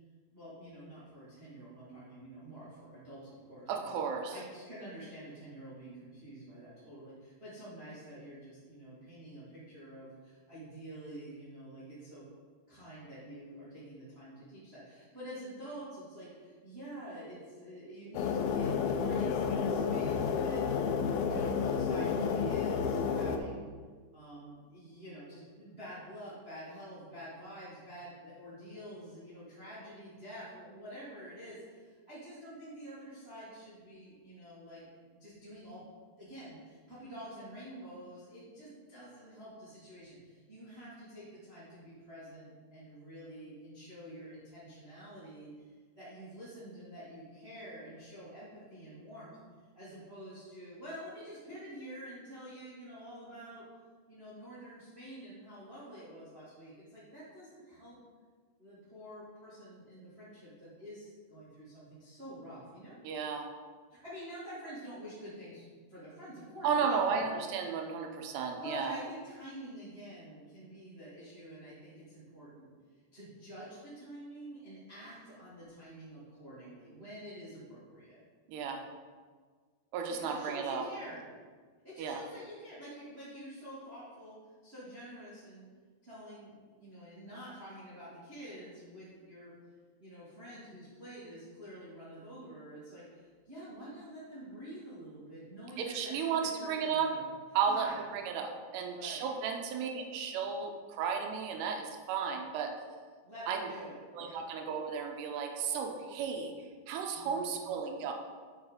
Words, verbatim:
well, you know, not for a ten-year-old, I'm talking, you know, more for adults, of course. Of I course. can understand a ten-year-old being confused by that totally, but it's so nice that you're just, you know, painting a picture of ideally, you know, like, it's so kind that you are taking the time to teach that. But as adults, it's like, yeah, it's, uh, you need to give kids the space that, you know, society is having, um, you know, just bad luck, bad health, bad vibes, bad ordeals, you know, tragedy, death, wh whatever it is. I just don't think the other side should be, you know, like, just doing all again, puppy dogs and rainbows, it just doesn't help the situation. You have to take the time to be present and really and show your intentionality that you've listened and that you care and show empathy and warmth as opposed to, "Well, let me just pivot here and tell you, you know, all about, you know, northern Spain and how lovely it was last week." It's like, that doesn't help the poor person in the friendship that is going through something so rough, you know? Yeah. I mean, not that friends don't wish good things for their friends, of course Oh, no, they no, I do. understand one hundred percent, But I yeah. think timing again can be the issue, and I think it's important to judge the timing and act on the timing accordingly when it is appropriate. Yeah. Or just It not just bring it shows you up. care. It just Yeah. shows that you care, like, you're like, you're so thoughtful, so generous, and telling you know, and not talking about the kids with your, you know, friend whose plate is clearly runneth over. It's like, yeah, why not let them breathe a little bit knowing If that she that's what's wants to bring it important to up, them? I'll let her Right. bring it up, and Right. she'll vent to me, and she'll cry to me, and that is fine, but Let her I'm do it, definitely yeah. not gonna go over there and be like, "So, hey, how's Mhm. homeschooling going?"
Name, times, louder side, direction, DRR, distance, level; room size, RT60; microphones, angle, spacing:
voice 1, 0.3-3.9 4.3-12.2 12.7-20.8 21.2-23.7 24.1-35.8 36.2-49.4 49.7-53.7 54.1-58.0 58.6-63.0 64.0-67.2 68.6-72.7 73.1-78.2 80.2-81.2 81.8-84.4 84.6-85.6 86.0-89.5 90.0-97.3 97.7-98.0 98.8-99.3 103.2-104.4 107.1-107.6, equal, 25° right, -11 dB, 1.3 m, -48 dB
voice 2, 3.7-4.3 63.0-63.5 66.6-69.0 78.5-78.8 79.9-80.8 82.0-82.2 95.8-97.1 97.5-97.9 98.1-102.7 103.5-103.7 104.1-106.5 106.9-108.1, right 6 dB, 80° right, 3 dB, 2.8 m, -34 dB
sound 1, 18.1-23.4, left 6 dB, 90° left, 2.0 m, -31 dB
7.3 x 5.8 x 5.0 m, 1.5 s
omnidirectional pair, 4.9 m